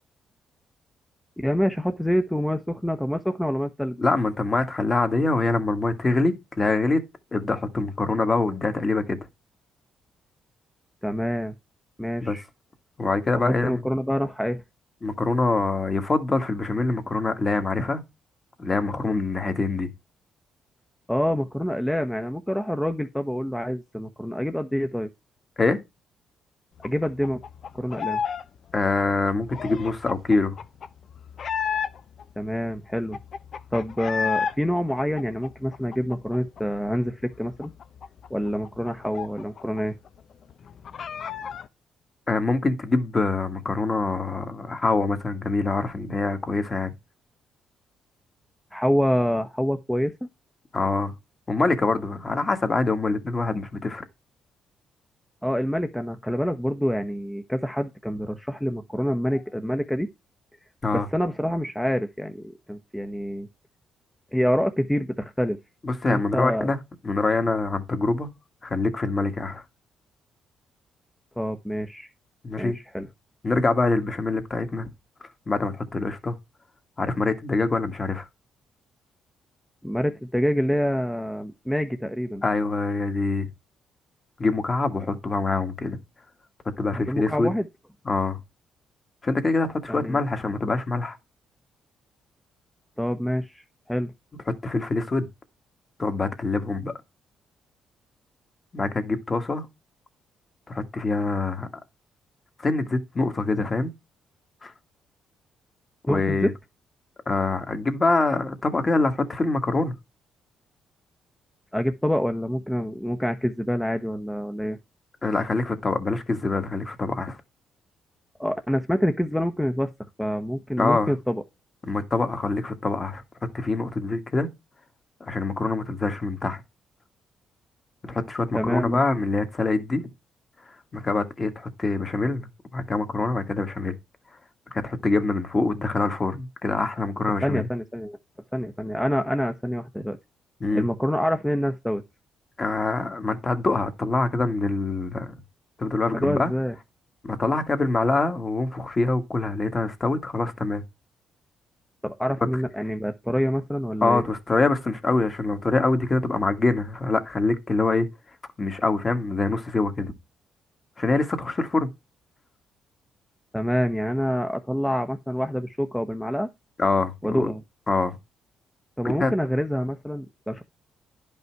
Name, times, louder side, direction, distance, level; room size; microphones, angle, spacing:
voice 1, 1.4-4.0 11.0-11.5 12.0-12.4 13.4-14.6 21.1-25.1 26.8-27.4 27.7-28.2 32.4-33.2 33.7-37.7 38.3-39.9 48.7-50.1 55.4-60.1 60.9-63.5 64.3-65.6 66.1-66.7 71.4-72.1 72.6-73.1 79.8-82.4 86.9-87.7 89.9-90.2 93.0-94.1 106.1-106.5 111.7-114.8 118.4-119.9 120.2-121.4 128.5-129.1 137.4-138.2 138.5-140.2 140.7-142.0 146.1-146.7 152.0-154.2 163.5-166.5 167.2-167.6 169.0-170.6, equal, 5° left, 1.0 m, -26 dB
voice 2, 4.0-7.0 7.3-9.2 12.2-12.4 13.0-13.8 15.0-18.0 18.6-19.9 25.6-25.8 28.7-30.6 42.3-46.9 50.7-51.1 51.5-54.0 60.8-61.1 65.8-66.8 67.0-68.3 68.6-69.6 72.4-72.8 73.4-74.9 75.5-76.4 77.0-78.3 82.4-83.5 84.4-86.0 86.8-87.5 88.1-88.4 89.2-91.2 94.5-95.3 96.0-96.9 98.7-99.7 100.7-101.7 102.6-103.9 104.6-104.7 106.1-106.5 107.3-109.9 115.2-117.4 120.8-121.1 121.9-123.2 123.5-124.5 125.2-126.6 128.0-130.1 130.9-134.0 134.7-137.6 140.6-140.8 142.6-145.4 145.8-146.5 147.2-150.8 154.0-158.1 158.6-160.1 161.0-161.9 166.8-167.5 167.9-168.2 169.0-169.3, left 3 dB, 30° left, 1.8 m, -25 dB
sound 1, 26.8-28.4 28.7-32.2 32.6-32.7 32.9-34.6 34.9-36.6 36.9-37.0 37.3-39.8 40.1-40.2 40.5-41.7, left 6 dB, 55° left, 0.8 m, -32 dB
11.0 x 5.5 x 4.7 m
cardioid pair, 90°, 0 cm